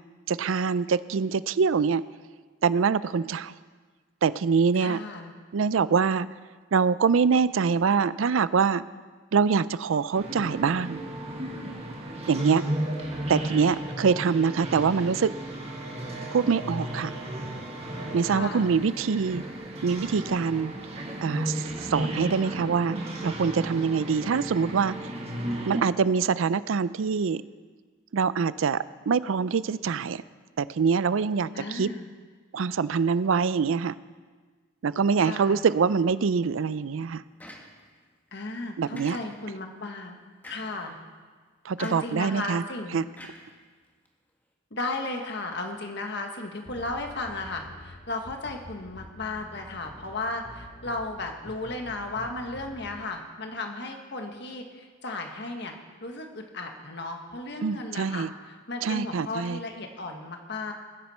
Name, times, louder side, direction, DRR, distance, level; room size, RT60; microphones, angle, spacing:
voice 1, 0.3-2.0 2.6-3.5 4.2-5.0 5.5-6.3 6.7-8.8 9.3-11.0 12.3-12.6 13.3-15.3 16.3-17.1 18.1-19.4 19.8-20.7 21.2-25.0 25.7-27.4 28.1-28.8 29.1-30.2 30.6-31.9 32.5-34.0 34.8-37.2 38.8-39.2 41.6-42.6 42.9-43.0 57.6-58.3 58.8-59.6, right 5 dB, 75° right, 17 dB, 0.4 m, -24 dB
voice 2, 4.8-5.3 18.2-18.7 31.5-32.1 35.2-35.6 38.3-40.2 40.5-41.0 41.8-43.1 44.7-60.7, left 2 dB, 55° left, 3 dB, 1.6 m, -35 dB
sound 1, 10.1-25.8, right 1 dB, 30° right, 1.7 m, -34 dB
sound 2, 37.4-38.0 38.9-39.6 40.4-40.8 41.8-42.2 43.2-44.1, equal, 10° left, 1.4 m, -47 dB
sound 3, 46.7-53.1, left 1 dB, 25° left, 1.0 m, -47 dB
20.0 x 10.5 x 4.3 m, 1.5 s
head